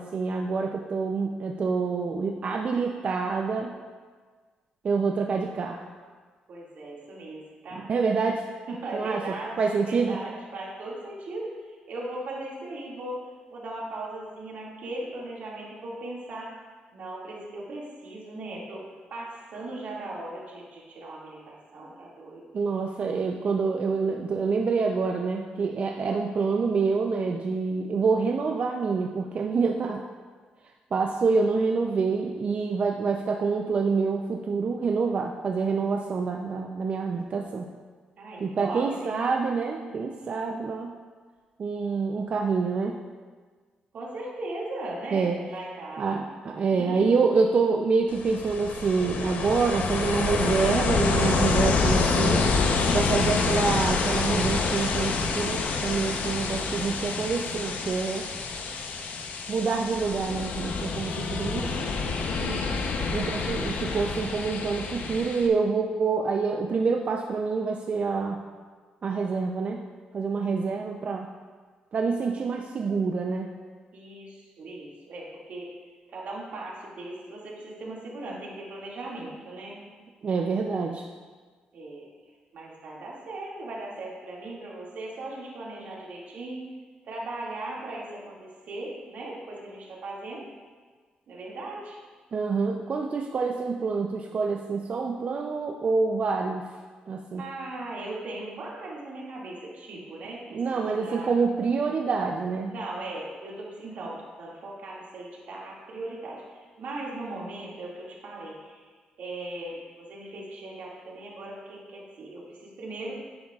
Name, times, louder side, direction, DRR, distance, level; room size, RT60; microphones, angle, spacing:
voice 1, 0.0-3.7 4.8-5.8 7.7-8.4 8.9-9.2 9.6-10.2 22.5-30.0 30.9-37.7 38.4-40.9 41.6-43.0 45.1-45.4 46.0-52.5 52.9-58.3 59.5-61.8 63.1-68.4 69.0-69.8 70.1-71.3 71.9-73.5 80.2-81.0 92.3-96.7 97.1-97.4 100.5-102.7, right 4 dB, 50° right, 2 dB, 0.5 m, -27 dB
voice 2, 6.5-7.9 8.7-13.2 13.5-16.5 16.9-22.4 23.1-23.5 38.2-39.2 39.8-39.9 43.9-46.2 46.7-47.2 62.4-62.9 73.9-75.8 76.1-79.8 81.7-82.1 82.5-86.6 87.0-90.5 91.3-92.0 97.4-101.3 102.7-108.9 109.2-113.2, right 2 dB, 65° right, -4 dB, 2.2 m, -38 dB
Ocean, 48.1-65.5, left 4 dB, 70° left, 0.8 m, -27 dB
10.0 x 8.6 x 2.4 m, 1.5 s
cardioid pair, 100°, 3 cm